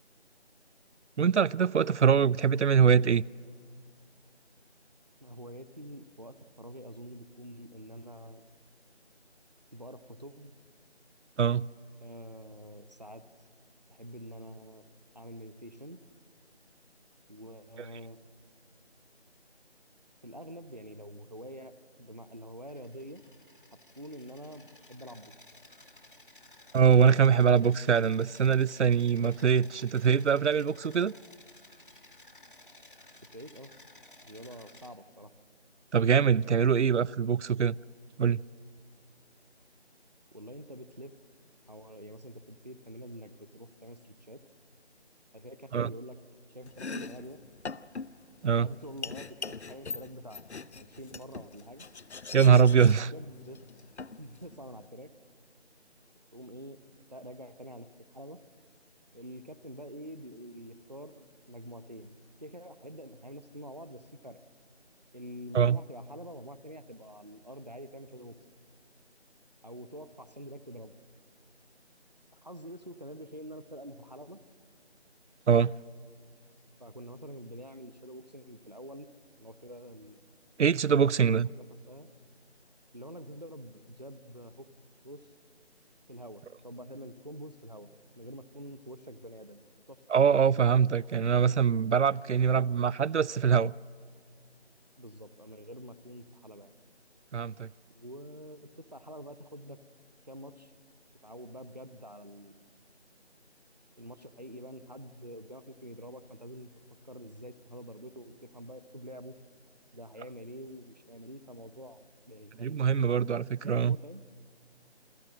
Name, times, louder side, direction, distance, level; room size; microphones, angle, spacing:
voice 1, 1.2-3.2 11.4-11.7 26.7-31.1 35.9-37.8 38.2-38.4 45.7-45.9 48.4-48.7 52.3-53.1 65.5-65.8 75.5-75.8 80.6-81.5 90.1-93.7 97.3-97.7 112.6-114.0, right 7 dB, 85° right, 0.5 m, -23 dB
voice 2, 5.2-8.4 9.7-10.5 12.0-13.2 13.9-14.8 15.1-16.0 17.3-18.2 20.2-23.2 23.7-25.3 33.2-33.7 34.2-35.3 40.3-41.1 41.7-44.4 45.3-46.2 46.5-47.4 48.4-50.4 50.8-51.9 53.0-53.6 54.2-55.1 56.3-56.8 57.1-57.9 58.1-58.4 59.1-64.4 65.1-68.4 69.6-70.9 72.4-74.4 76.8-79.1 79.4-80.2 81.0-81.1 81.6-82.1 82.9-84.7 85.0-85.2 86.1-87.9 88.2-90.3 95.0-96.7 97.9-99.8 100.3-100.7 101.2-102.5 104.0-106.7 107.0-109.3 109.9-112.0 112.3-112.8 113.6-114.2, equal, 40° right, 0.8 m, -46 dB
sound 1, 22.7-34.9, left 2 dB, 50° left, 1.7 m, -56 dB
Domestic sounds home sounds, 46.6-54.8, left 4 dB, 75° left, 0.8 m, -43 dB
27.0 x 15.5 x 7.5 m
figure-of-eight pair, 175°, 34 cm